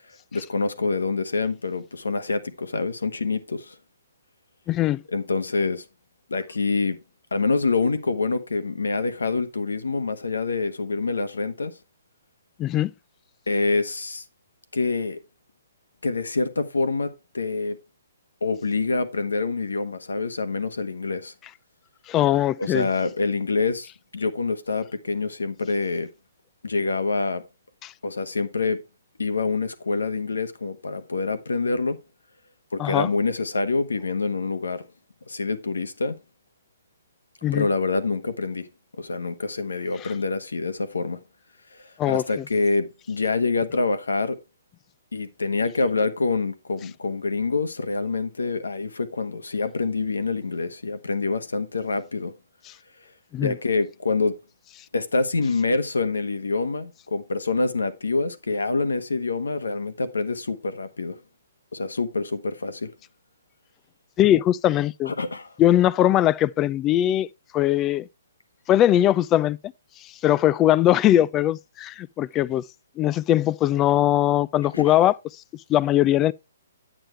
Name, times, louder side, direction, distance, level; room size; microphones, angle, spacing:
voice 1, 0.3-3.7 5.1-5.8 6.3-7.0 7.3-11.7 13.5-14.2 14.7-15.2 16.0-17.8 18.4-21.3 22.6-26.1 26.6-27.4 28.0-28.8 29.2-32.0 32.7-34.8 35.3-36.2 37.5-38.7 39.0-41.2 41.8-44.4 45.1-52.3 53.4-54.3 54.9-61.2 61.7-62.9 65.0-65.5 74.7-74.9, left 3 dB, 85° left, 1.3 m, -26 dB
voice 2, 4.7-5.0 12.6-12.9 22.1-22.9 27.8-27.9 32.8-33.1 37.4-37.7 40.0-40.1 42.0-42.2 53.3-53.6 64.2-65.1 65.6-67.3 67.5-68.1 68.7-69.6 70.2-72.6 73.0-75.2 75.7-76.3, left 13 dB, 20° left, 0.4 m, -20 dB
8.9 x 8.8 x 3.2 m
hypercardioid pair, 140°, 0 cm